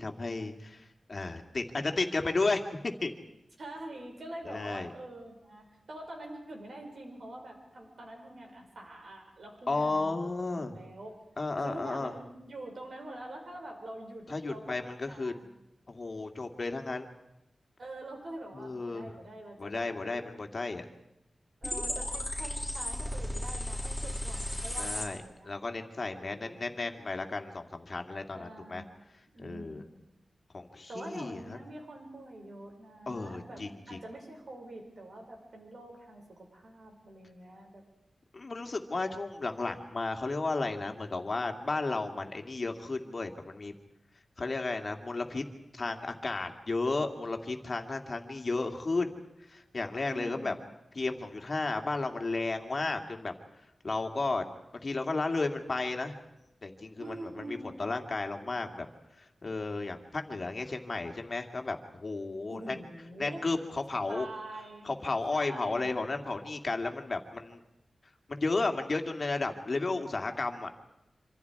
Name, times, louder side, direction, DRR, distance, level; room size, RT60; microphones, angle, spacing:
voice 1, 0.0-2.6 3.0-3.1 4.4-4.9 9.7-10.8 11.4-12.1 14.3-15.3 15.9-17.1 18.5-19.1 19.6-20.8 24.8-28.8 29.4-29.8 30.5-31.6 33.1-34.0 38.3-43.7 44.4-45.4 45.7-49.2 49.5-50.5 50.9-53.3 53.8-54.4 54.8-56.2 56.6-58.9 59.2-62.8 63.2-64.3 64.8-67.6 68.3-70.7, left 3 dB, 40° left, 5 dB, 2.3 m, -33 dB
voice 2, 3.6-11.2 11.6-15.5 17.8-20.2 21.6-25.5 26.1-26.7 28.3-28.9 29.3-29.8 30.9-37.8 50.0-50.6 57.0-57.8 62.5-63.5 64.1-64.9 65.3-65.9, right 1 dB, 65° right, 2 dB, 5.5 m, -45 dB
sound 1, 21.6-25.1, left 1 dB, 5° left, 6.1 m, -35 dB
26.5 x 25.5 x 4.8 m, 0.89 s
wide cardioid pair, 95°, 0 cm